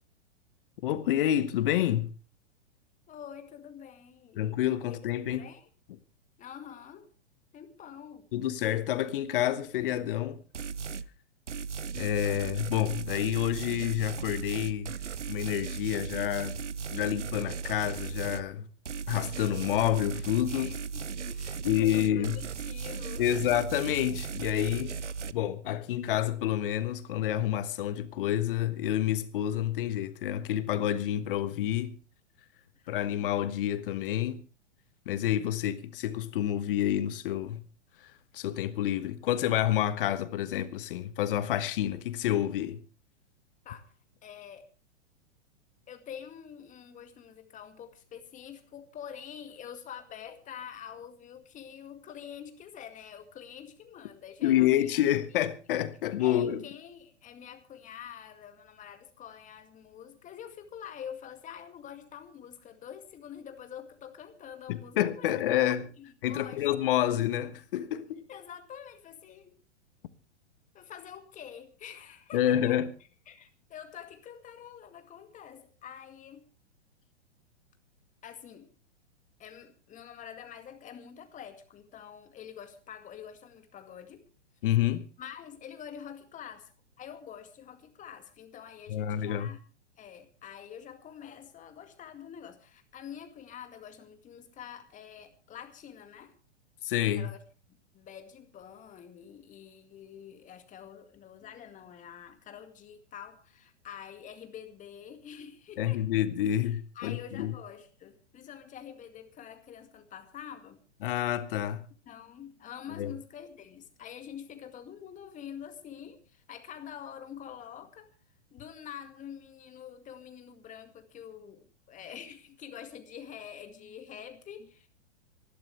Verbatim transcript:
Opa, e aí, tudo bem? Oi, tudo bem? Tranquilo? E Quanto aí, tempo, tudo hein? bem? Aham, tempão. Tudo certo. Tava aqui em casa, feriadão. É, bom, daí hoje já acordei com uma energia, já, já limpando a casa, já arrastando o móvel, tudo. Fazendo E produtivo. exatamente. E aí, bom, aqui em casa, pelo menos, quando é arrumação de coisa, eu e minha esposa não tem jeito. É aquele pagodinho pra ouvir, pra animar o dia também. Mas e aí, você, o que que você costuma ouvir aí no seu do seu tempo livre? Quando você vai arrumar uma casa, por exemplo, assim, fazer uma faxina, o que que você ouve aí? Tá. É, eu tenho um, um gosto musical um pouco específico, porém eu sou aberta a ouvir o que o cliente quiser, né? O cliente que manda. Cliente. Geralmente, é, Boa. quem é minha cunhada, meu namorado escolhem as músicas e eu fico lá e eu falo assim, ah, eu não gosto de tal música. Dois segundos depois eu tô cantando a música. Eu, mas eu É, entra por gosto. osmose, né? Exatamente, assim, vai fazer o quê? Uhum. Eu tô aqui cantarolando, acontece. Aí, assim, é, meu namorado é mais é muito eclético, então ele gosta de pagode, ele gosta muito de pagode, Uhum. mas ele gosta de rock clássico. Aí eu gosto de rock clássico, então aí a Ah, gente já legal. é, aí eu já começo a gostar do negócio. A minha cunhada gosta muito de música é, latina, né? Ela Sei. gosta de Bad Bunny e acho que é o Rosália, não, é a Karol G e tal. Aí R B D. R B D. Aí Pode eu já crer. gosto. Principalmente R B D, porque eu era criança quando passava. Ah, tá. Então, amo as É. músicas deles. Aí a gente fica todo mundo ouvindo assim. Aí cada hora um coloca. Do nada, o menino, tem um menino branco aqui o, é, que gosta de, re- de rap.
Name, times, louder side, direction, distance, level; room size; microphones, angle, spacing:
voice 1, 0.8-2.1 4.4-5.4 8.3-10.4 11.9-14.9 15.3-16.6 16.9-18.6 19.1-20.7 21.6-22.4 23.2-24.9 25.3-31.9 32.9-34.4 35.1-37.6 38.0-42.8 54.4-56.6 64.7-65.9 66.2-68.2 72.3-72.9 84.6-85.0 88.9-89.5 96.8-97.3 105.8-107.5 111.0-111.8 113.0-113.1, left 12 dB, 50° left, 1.4 m, -28 dB
voice 2, 3.1-4.5 4.9-5.0 5.2-5.7 6.4-7.1 7.5-8.3 20.5-23.4 32.8-32.9 43.6-43.8 44.2-44.7 45.9-54.9 55.3-55.4 56.2-65.3 65.5-65.6 66.0-66.9 68.3-69.6 70.7-72.8 73.3-76.5 78.2-78.7 79.4-84.3 85.2-86.7 87.0-89.6 90.0-96.4 97.1-97.4 97.7-106.0 106.9-110.8 112.1-118.1 118.5-124.9, left 9 dB, 20° left, 2.1 m, -46 dB
sound 1, 10.5-11.1 11.5-18.5 18.9-25.3, right 6 dB, 85° right, 0.8 m, -37 dB
26.0 x 12.0 x 3.4 m
figure-of-eight pair, 110°, 35 cm